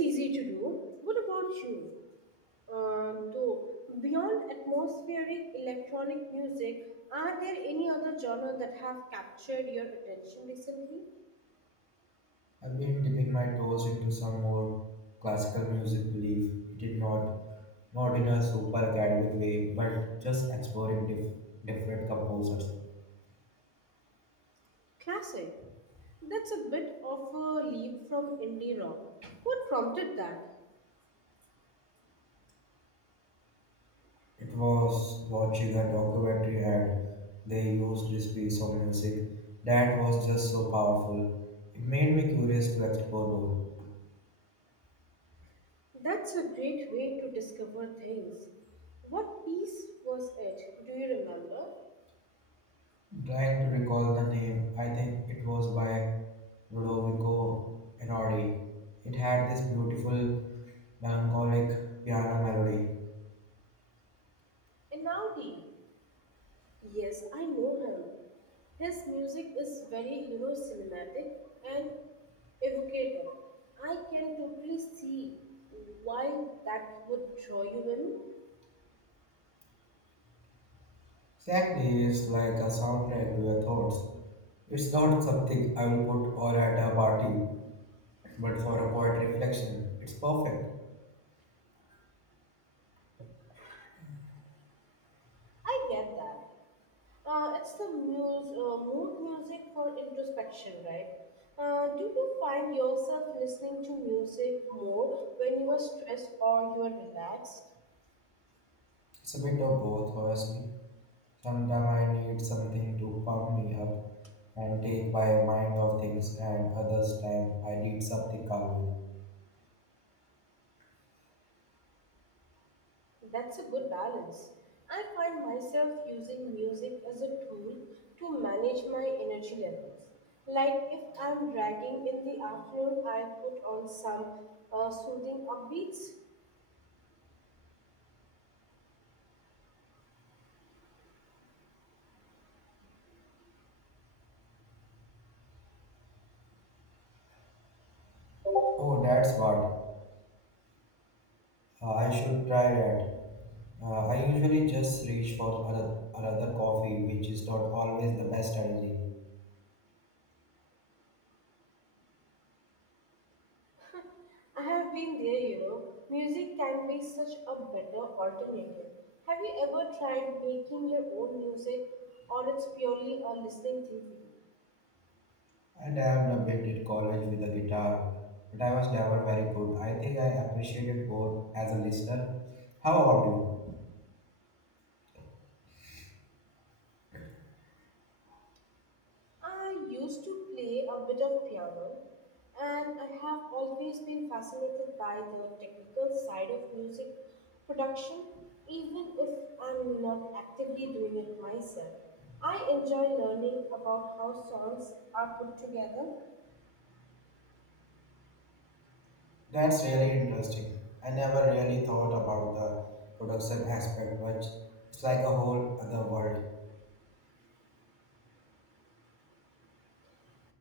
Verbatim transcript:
Easy to do. What about you? Uh, though, beyond atmospheric electronic music, are there any other genre that have captured your attention recently? I've been dipping my toes into some more classical music, believe it is not not in a super academic way, but just exploring dif- different composers. Classic. That's a bit of a leap from indie rock. What prompted that? It was watching a documentary and they used this piece of music that was just so powerful. It made me curious to explore more. That's a great way to discover things. What piece was it? Do you remember? Trying to recall the name, I think it was by Ludovico Einaudi. It had this beautiful melancholic piano melody. Enaudi. Yes, I know him. His music is very, you know, cinematic and evocative. I can totally see why that would draw you in. Exactly, it's like a soundtrack to your thoughts. It's not something I will put on at a party, but for a quiet reflection, it's perfect. I get that. Uh, it's the muse, uh, mood music for introspection, right? Uh, do you find yourself listening to music more when you are stressed or you are relaxed? It's a bit of both, honestly. Sometimes I need something to pump me up and take my mind off things, and others time I need something calming. That's a good balance. I find myself using music as a tool to manage my energy levels. Like if I'm dragging in the afternoon, I put on some uh, soothing upbeats. Oh, that's what. Uh, I should try that. Uh, I usually just reach for another, another coffee, which is not always the best strategy. I have been there, you know. Music can be such a better alternative. Have you ever tried making your own music or it's purely a listening thing for you? I dabbed a bit in college with the guitar, but I was never very good. I think I appreciate it more as a listener. How about you? I used to play a bit of piano and I have always been fascinated by the technical side of music production, even if I'm not actively doing it myself. I enjoy learning about how songs are put together. That's really interesting. I never really thought about the production aspect much. It's like a whole other world.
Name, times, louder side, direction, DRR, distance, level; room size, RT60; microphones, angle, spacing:
voice 1, 0.0-1.9 2.7-3.6 3.9-6.8 7.1-11.0 25.1-25.5 26.2-29.0 29.2-30.4 45.9-48.3 49.0-51.7 64.9-65.6 66.8-68.1 68.8-71.3 71.6-71.9 72.6-73.3 73.8-75.3 75.7-78.2 95.6-96.4 97.2-101.1 101.6-105.1 105.4-107.6 123.2-124.5 124.9-127.8 128.2-129.9 130.5-134.3 134.7-136.1 163.8-164.0 164.5-165.8 166.1-168.9 169.3-171.8 172.3-174.0 189.4-192.0 192.5-195.7 196.0-197.1 197.7-198.3 198.7-199.3 199.6-201.9 202.4-204.8 205.1-206.1, right 2 dB, 40° right, 4 dB, 1.4 m, -34 dB
voice 2, 12.6-14.7 15.2-17.3 17.9-21.2 21.6-22.7 34.4-37.0 37.4-39.2 39.6-41.3 41.7-43.5 53.1-56.0 56.7-57.6 58.0-58.5 59.0-60.3 61.0-62.9 81.5-84.0 84.7-87.4 88.2-90.6 93.6-94.2 109.2-110.6 111.4-113.9 114.5-118.8 148.4-149.7 151.8-153.0 153.8-159.0 175.7-178.0 178.5-182.2 182.8-183.4 185.8-186.1 187.1-187.3 209.5-210.7 211.0-212.7 213.2-214.5 214.9-216.4, equal, 5° right, -2 dB, 3.2 m, -29 dB
11.5 x 8.2 x 4.4 m, 1.1 s
omnidirectional pair, 1.3 m